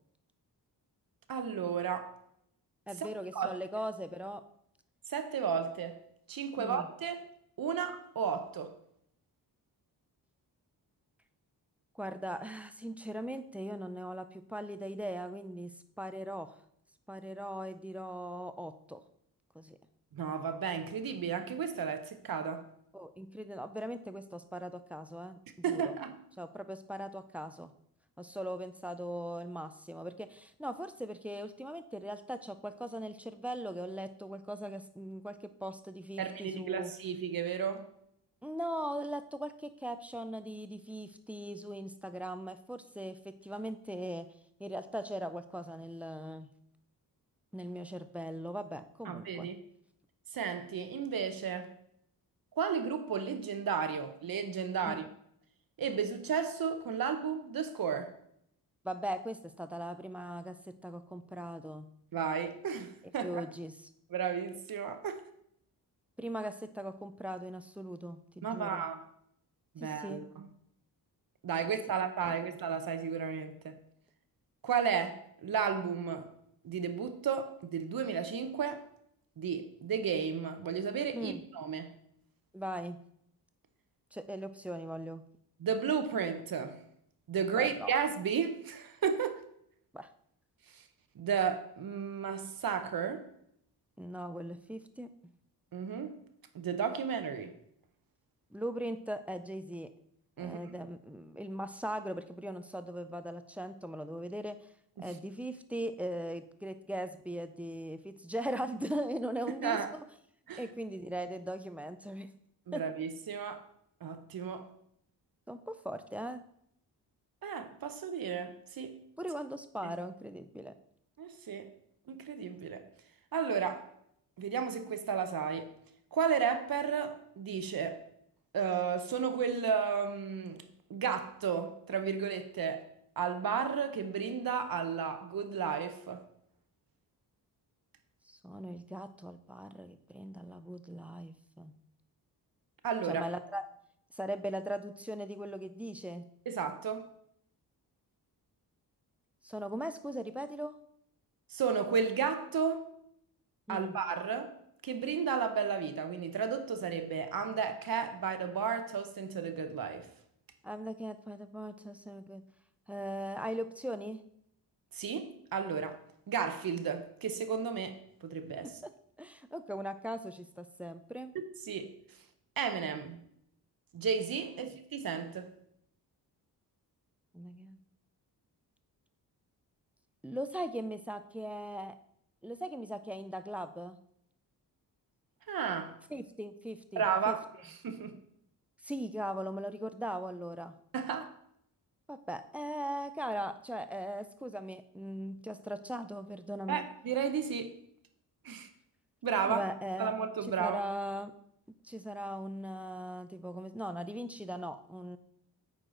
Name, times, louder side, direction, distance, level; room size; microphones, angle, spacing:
voice 1, 1.3-2.1 3.3-3.6 5.1-6.0 6.3-7.3 7.6-8.7 20.1-22.6 25.6-26.2 36.2-37.8 49.0-49.6 50.3-51.7 52.6-55.0 55.8-58.1 62.1-63.4 64.1-65.2 68.4-69.0 69.7-70.3 71.4-73.8 74.6-76.3 76.6-78.8 79.4-81.9 85.6-86.8 87.3-89.4 91.2-93.3 95.7-96.2 96.5-97.5 100.4-100.8 105.0-105.1 109.6-109.9 110.5-110.6 112.7-113.6 114.0-114.7 117.4-119.0 119.8-119.9 121.2-121.7 122.1-122.8 123.3-123.9 124.4-125.7 126.1-128.0 128.5-130.6 130.9-132.8 133.2-136.2 142.8-143.2 146.5-147.1 151.5-152.9 153.7-154.5 154.8-160.1 164.9-166.0 166.3-168.0 168.2-168.7 171.3-171.9 172.6-173.2 173.9-175.5 185.5-186.0 187.0-188.2 190.9-191.3 196.7-197.7 198.4-198.7 199.2-199.6 200.0-200.8, right 7 dB, 55° right, 0.8 m, -33 dB
voice 2, 2.9-4.4 6.6-6.9 12.0-16.6 17.1-19.0 19.5-19.8 22.9-25.4 25.7-26.0 26.4-27.7 28.2-36.9 38.4-44.3 44.6-46.5 47.5-49.5 54.8-55.1 58.8-61.9 63.2-63.9 66.2-68.8 69.8-70.3 72.2-72.3 81.1-81.4 82.5-83.0 84.1-85.2 87.5-87.9 89.9-90.1 94.0-95.3 98.5-99.9 100.4-104.6 105.0-110.0 110.6-112.3 112.7-112.8 115.5-116.4 119.2-120.7 138.2-141.8 143.0-143.6 144.1-146.3 149.4-150.8 153.7-154.0 160.6-162.4 162.9-164.2 168.6-168.9 169.2-171.3 174.6-174.7 177.3-177.8 180.2-181.9 182.4-184.0 186.1-187.4 188.8-190.8 192.1-196.8 199.4-200.2 200.4-201.3 201.8-205.2, equal, 5° right, 0.5 m, -40 dB
8.7 x 4.8 x 3.9 m
cardioid pair, 80°, 41 cm